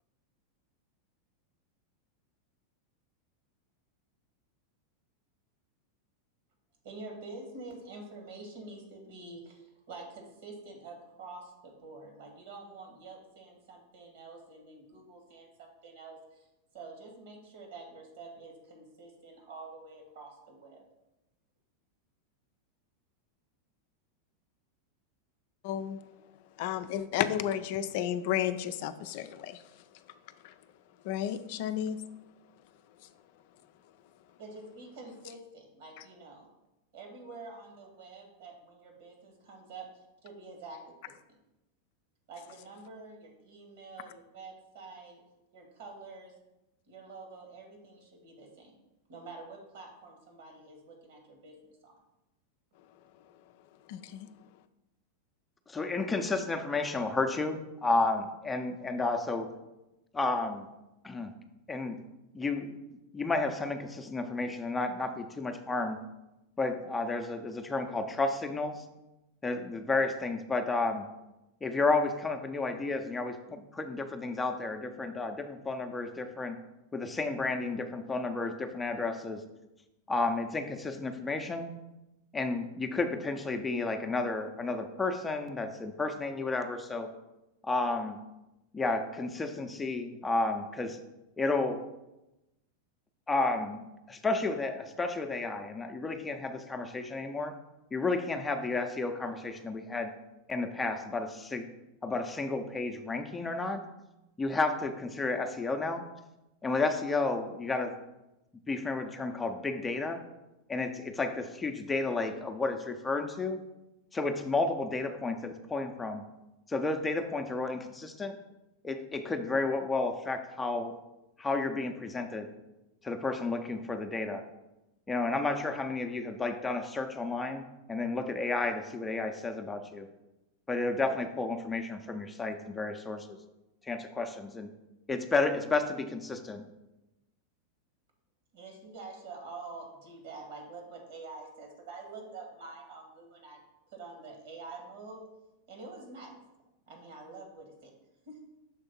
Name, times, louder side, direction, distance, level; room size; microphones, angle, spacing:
voice 1, 6.8-16.5 16.7-20.8 34.4-36.5 36.9-40.8 41.3-41.4 42.3-45.2 45.5-46.4 46.9-48.8 49.1-52.0 138.5-143.6 143.9-145.2 145.7-146.3 146.9-147.9 148.3-148.4, right 3 dB, 65° right, 1.9 m, -47 dB
voice 2, 25.6-26.0 26.6-29.8 30.4-30.5 31.0-32.0 33.0-33.1 53.9-54.3, left 10 dB, 60° left, 0.4 m, -32 dB
voice 3, 55.7-59.5 60.1-60.7 61.0-61.3 61.7-62.0 62.3-62.7 63.1-66.0 66.6-68.8 69.4-71.0 71.6-76.6 76.9-79.5 80.1-81.7 82.3-87.1 87.6-88.2 88.7-91.0 91.4-91.8 93.3-97.6 97.9-100.1 100.5-101.7 102.0-103.8 104.4-106.0 106.6-108.0 108.7-110.2 110.7-113.6 114.1-116.2 116.7-118.4 118.8-121.0 121.4-122.5 123.0-124.4 125.1-127.6 127.9-130.1 130.7-133.4 133.9-134.7 135.1-136.6, left 3 dB, 15° left, 0.6 m, -32 dB
6.5 x 3.5 x 5.4 m
hypercardioid pair, 95°, 0 cm